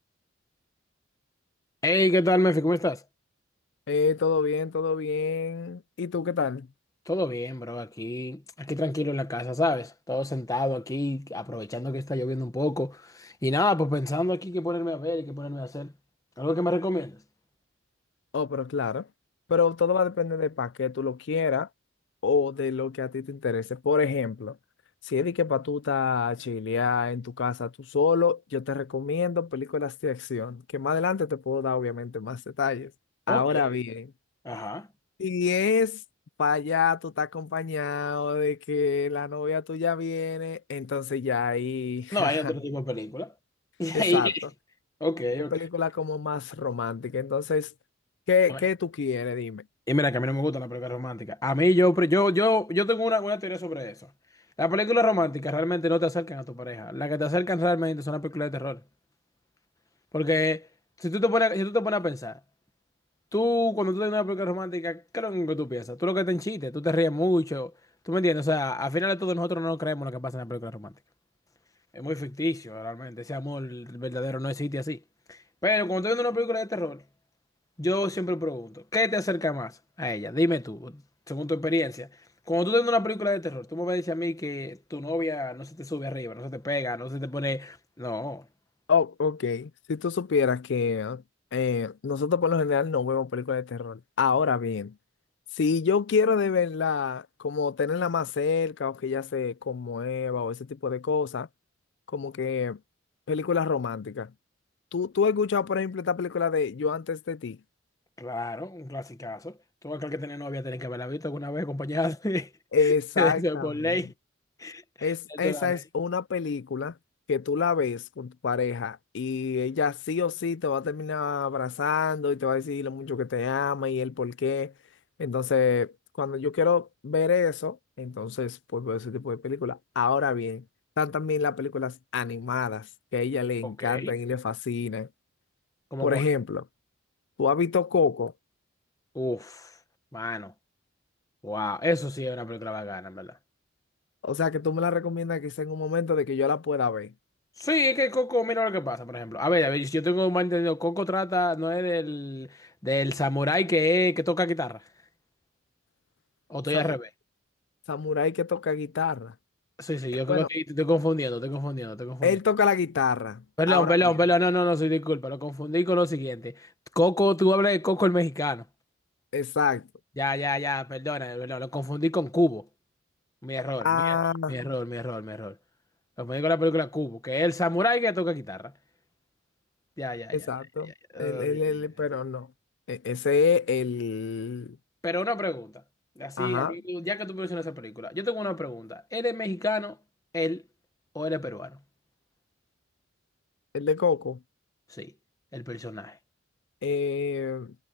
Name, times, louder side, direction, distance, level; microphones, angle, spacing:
voice 1, 1.8-3.0 7.1-15.9 16.4-17.2 33.3-33.7 34.4-34.9 42.1-43.3 43.8-44.4 45.0-45.5 48.5-48.6 49.9-54.1 54.6-58.8 60.1-60.7 61.0-62.4 63.3-67.7 68.1-70.9 71.9-75.0 75.3-77.0 77.8-81.0 81.3-82.1 82.5-88.4 108.2-109.6 109.8-112.5 112.9-114.1 114.6-115.1 115.4-115.8 133.6-134.1 135.9-136.2 139.1-139.7 140.1-140.5 141.4-143.4 147.6-154.8 156.5-157.1 159.8-162.4 163.6-166.7 167.0-168.6 170.2-172.7 173.4-174.2 174.5-175.5 176.2-178.7 180.0-180.4 181.1-181.6 185.0-185.7 186.2-190.0 190.3-190.6 191.1-191.8 195.0-195.1 195.5-196.2, left 1 dB, 15° left, 0.9 m, -27 dB
voice 2, 3.9-6.7 18.3-19.1 19.5-21.7 22.2-24.6 25.0-32.9 33.3-34.1 35.2-36.0 36.4-42.5 43.9-44.3 45.5-47.7 48.3-49.6 88.9-91.2 91.5-94.9 95.6-101.5 102.1-102.8 103.3-104.3 104.9-107.6 112.7-114.0 115.0-116.9 117.3-124.7 125.2-130.6 131.0-132.9 133.1-135.1 136.0-136.6 137.4-138.3 144.2-147.1 156.7-156.9 157.9-159.3 160.3-160.5 162.2-164.0 169.3-169.9 173.8-174.6 180.3-180.9 181.2-182.5 182.9-184.8 186.4-186.7 193.7-194.4 196.8-197.7, left 6 dB, 60° left, 0.4 m, -27 dB
head